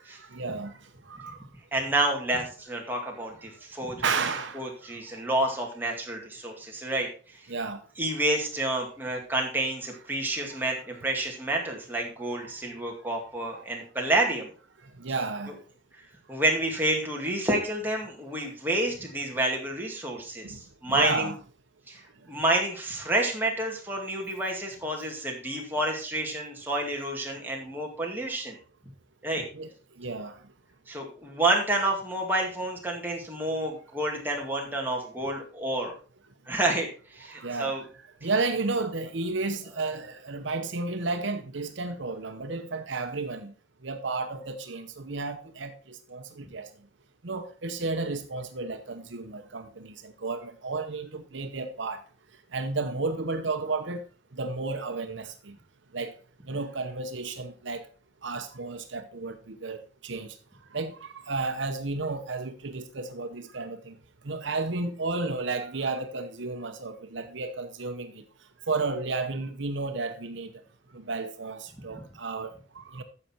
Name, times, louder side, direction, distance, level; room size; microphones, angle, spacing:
voice 1, 0.2-0.7 1.1-1.4 4.0-4.7 7.5-7.8 10.4-10.6 12.4-12.6 13.7-13.8 15.0-15.6 20.4-20.6 20.9-21.4 29.5-29.7 30.0-30.4 37.3-37.8 38.2-43.5 43.8-46.7 47.2-52.0 52.5-54.0 54.3-55.5 55.9-56.1 56.5-57.8 58.2-60.4 60.7-63.9 64.2-68.2 68.7-70.5 70.9-73.0, right 3 dB, 70° right, 0.9 m, -32 dB
voice 2, 1.7-4.0 4.5-7.5 8.0-14.5 16.3-21.3 21.9-28.6 29.2-29.4 30.9-35.9 36.5-37.8, right 1 dB, 10° right, 2.2 m, -29 dB
9.8 x 6.8 x 4.4 m
head